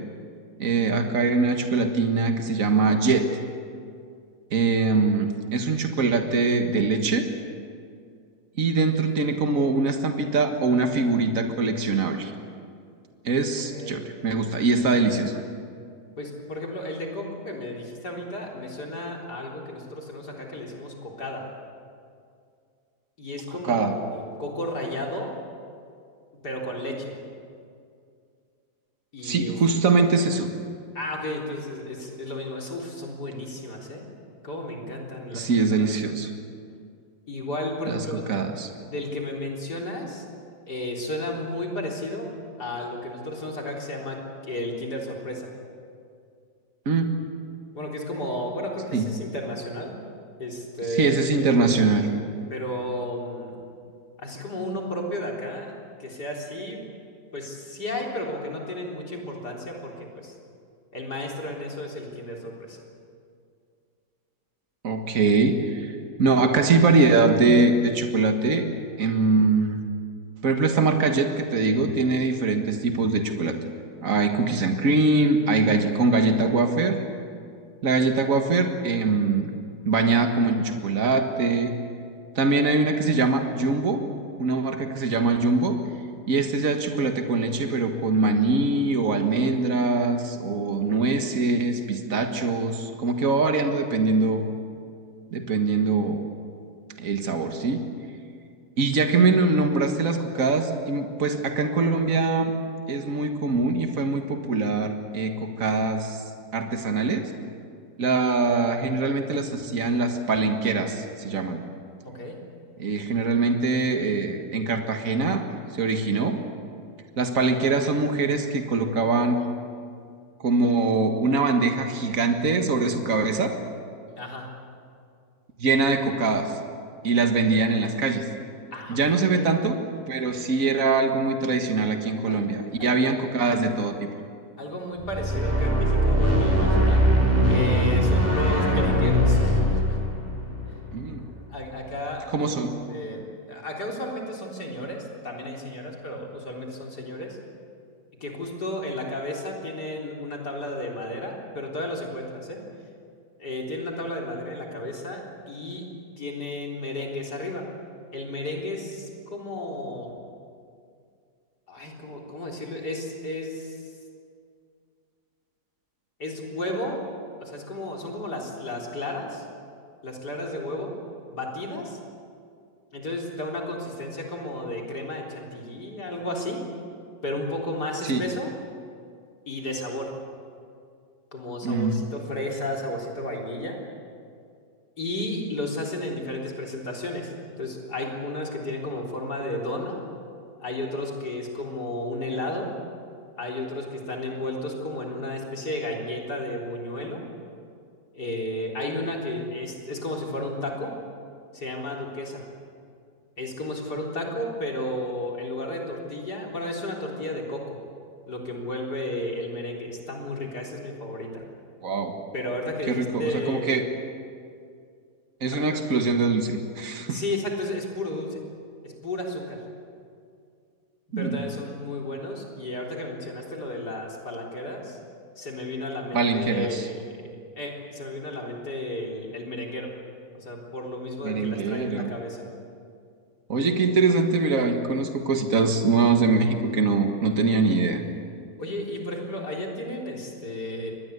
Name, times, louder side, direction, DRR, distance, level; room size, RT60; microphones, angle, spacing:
voice 1, 0.6-3.3 4.5-7.3 8.6-12.3 13.2-15.3 23.7-24.0 29.2-30.5 35.3-36.3 37.9-38.0 38.3-38.7 46.9-47.1 48.9-49.1 51.0-52.1 64.8-65.9 66.2-68.7 69.0-69.8 70.4-73.6 74.0-77.0 77.8-79.5 79.9-81.7 82.4-84.0 84.4-85.8 86.3-94.4 95.3-96.2 97.0-97.8 98.8-102.5 102.9-106.2 106.5-107.2 108.0-111.6 112.8-115.4 115.8-116.4 117.2-119.4 120.4-123.5 125.6-126.5 127.0-128.2 128.9-129.8 130.1-134.0 140.9-141.2 142.3-142.7 178.0-178.2 181.6-182.0 211.8-212.2 212.9-213.9 215.4-217.2 221.1-221.4 226.1-226.8 231.2-232.1 233.5-238.0, right 3 dB, 55° right, 5 dB, 2.0 m, -23 dB
voice 2, 13.7-14.0 16.2-21.4 23.2-25.3 26.4-27.1 29.1-29.6 30.9-34.0 34.4-35.9 37.3-38.3 38.8-40.2 40.7-42.3 42.6-44.2 44.4-45.5 47.7-49.9 50.4-51.6 52.5-53.6 54.2-56.8 57.3-60.3 60.9-62.8 112.0-112.4 124.2-124.5 128.7-129.5 132.2-132.4 132.8-133.1 134.6-137.0 137.4-140.0 141.5-142.6 142.9-147.4 148.2-152.6 153.4-155.2 155.5-155.9 156.2-157.6 158.1-160.2 161.7-163.9 166.2-167.1 167.4-169.5 170.0-170.9 171.3-172.0 172.9-176.6 177.2-178.5 179.5-180.1 181.3-183.8 185.0-190.0 190.6-192.7 193.4-197.2 198.1-200.9 201.5-202.5 203.4-207.8 208.3-211.4 212.3-213.8 215.6-215.7 217.1-218.4 218.8-219.6 221.2-225.0 225.4-227.1 227.6-229.9 230.3-232.5 238.6-240.9, left 1 dB, 80° left, -1 dB, 4.3 m, -33 dB
sound 1, 135.0-141.4, equal, 10° right, 5.5 m, -21 dB
24.5 x 19.5 x 8.2 m, 2.3 s
omnidirectional pair, 1.7 m